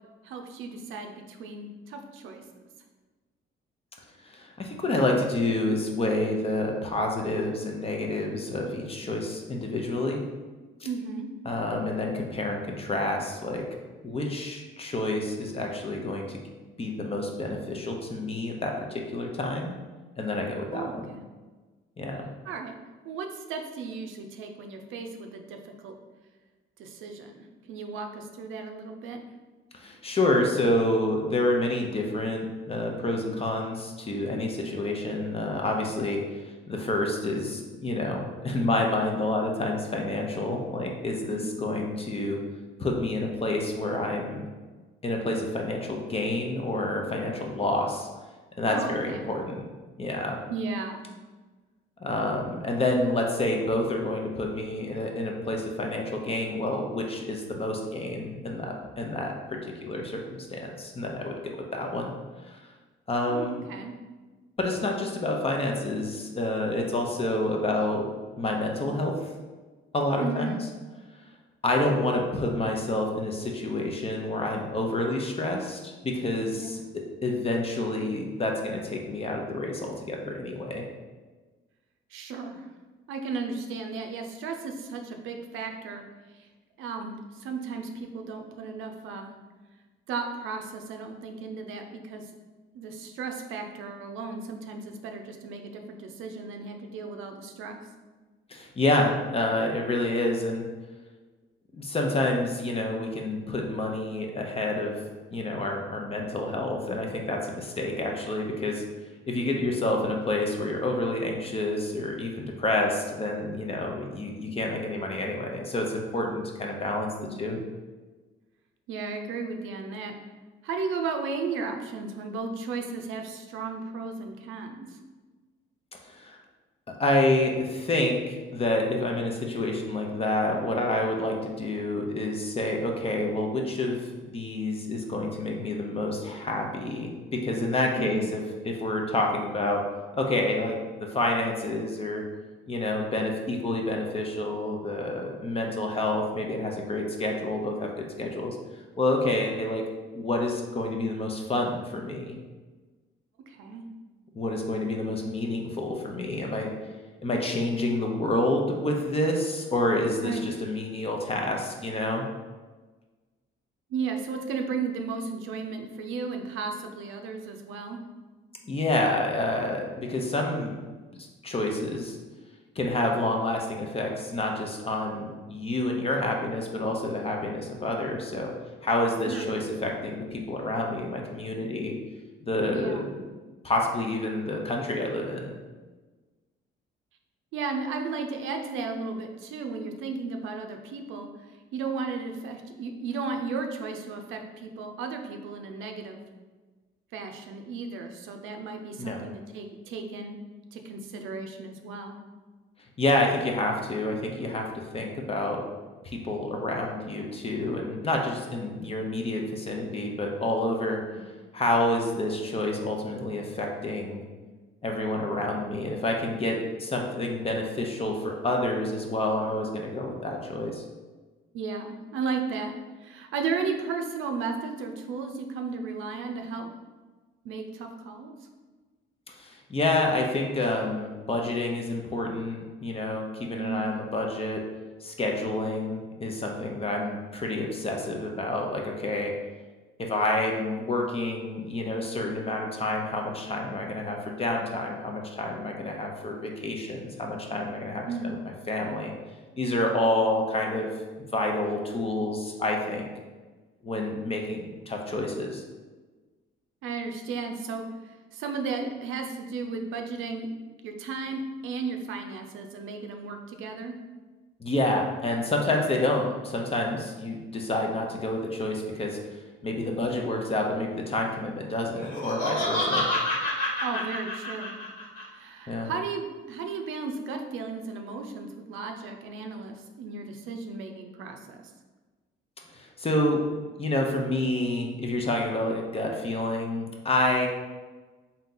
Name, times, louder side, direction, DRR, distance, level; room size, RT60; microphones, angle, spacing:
voice 1, 0.2-2.4 10.8-11.3 20.7-21.2 22.5-22.7 23.0-26.0 26.8-27.4 27.7-29.2 41.3-41.4 48.7-49.3 50.5-51.0 63.3-63.9 70.2-70.7 76.5-76.8 82.1-82.7 83.1-86.0 86.3-86.5 86.8-89.3 90.1-92.3 92.7-97.8 117.2-117.4 118.9-120.1 120.6-125.0 138.0-138.3 153.5-153.9 160.2-160.5 163.9-168.0 179.2-179.5 182.7-183.1 187.5-191.3 191.7-196.2 197.1-200.4 200.7-202.2 211.1-211.2 221.5-226.7 227.4-228.4 233.5-233.9 248.0-248.4 256.8-260.5 260.8-264.0 273.8-274.7 275.3-281.7, right 4 dB, 85° right, 5 dB, 0.5 m, -34 dB
voice 2, 4.2-10.2 11.4-13.6 14.0-16.4 16.8-19.8 20.2-20.9 22.0-22.2 29.8-36.2 36.7-42.4 42.8-44.4 45.0-48.1 48.6-49.6 50.0-50.4 52.0-61.4 61.7-62.1 62.5-62.6 63.1-63.6 64.6-68.1 68.4-69.1 69.9-70.6 71.6-76.8 77.2-80.8 98.5-100.6 101.7-105.0 105.3-108.8 109.3-117.1 117.4-117.6 126.0-126.4 127.0-139.8 140.1-142.2 142.7-148.6 149.0-149.8 150.1-152.4 154.3-156.7 157.2-162.3 168.6-170.8 171.2-172.2 172.8-178.5 178.8-181.9 182.5-183.1 183.6-185.5 199.0-199.2 203.0-204.7 204.9-205.6 206.0-211.0 211.5-214.2 214.8-220.8 229.4-234.6 235.0-239.3 240.0-248.4 248.7-249.1 249.6-250.9 251.2-253.1 253.8-255.6 264.6-269.2 269.6-273.0 275.7-275.9 282.7-283.4 283.8-287.5, left 2 dB, 30° left, 2 dB, 0.7 m, -28 dB
Laughter, 272.0-275.2, left 1 dB, 45° left, 1.4 m, -28 dB
3.7 x 2.8 x 3.8 m, 1.3 s
cardioid pair, 90°, 20 cm